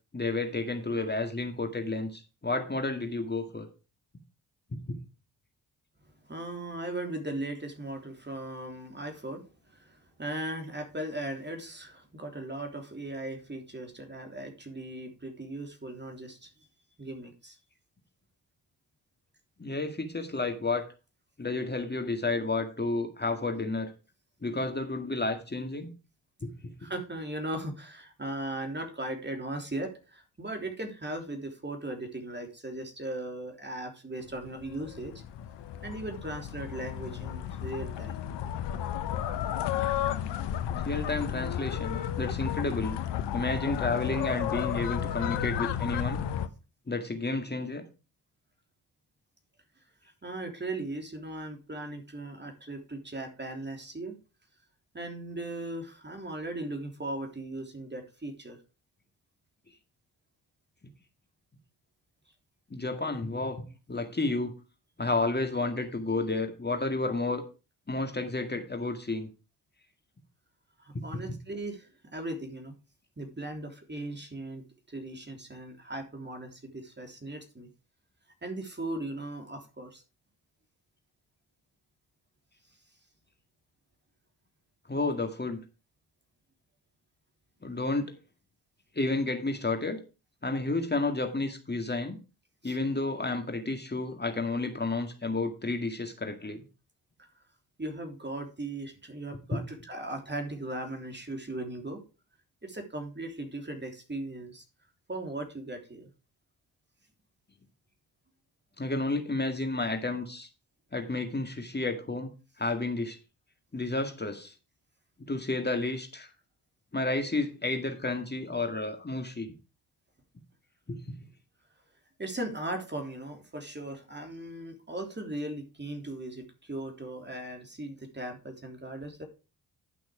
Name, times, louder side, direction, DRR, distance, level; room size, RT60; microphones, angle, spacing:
voice 1, 0.1-3.7 4.7-5.0 19.6-20.8 21.4-23.9 24.4-25.9 26.4-26.7 39.8-39.9 40.8-43.0 43.3-46.2 46.9-47.8 62.7-63.6 63.9-64.5 65.0-67.4 67.9-69.3 70.9-71.2 84.9-85.6 87.6-88.1 89.0-90.0 90.4-92.2 92.6-96.7 99.5-99.6 108.8-110.5 110.9-113.2 113.7-114.5 115.3-116.3 116.9-119.5 120.9-121.2, left 2 dB, 25° left, 5 dB, 1.9 m, -31 dB
voice 2, 6.2-16.5 17.0-17.6 26.8-35.1 35.8-38.1 50.2-54.2 54.9-58.6 70.8-72.7 73.2-74.6 74.9-77.7 78.4-80.0 92.6-92.8 97.8-102.0 102.6-104.6 105.1-106.1 122.2-129.3, right 1 dB, 25° right, 4 dB, 3.3 m, -38 dB
sound 1, 34.4-46.5, left 10 dB, 75° left, 1.0 m, -33 dB
11.0 x 6.0 x 5.0 m, 0.33 s
supercardioid pair, 45°, 42 cm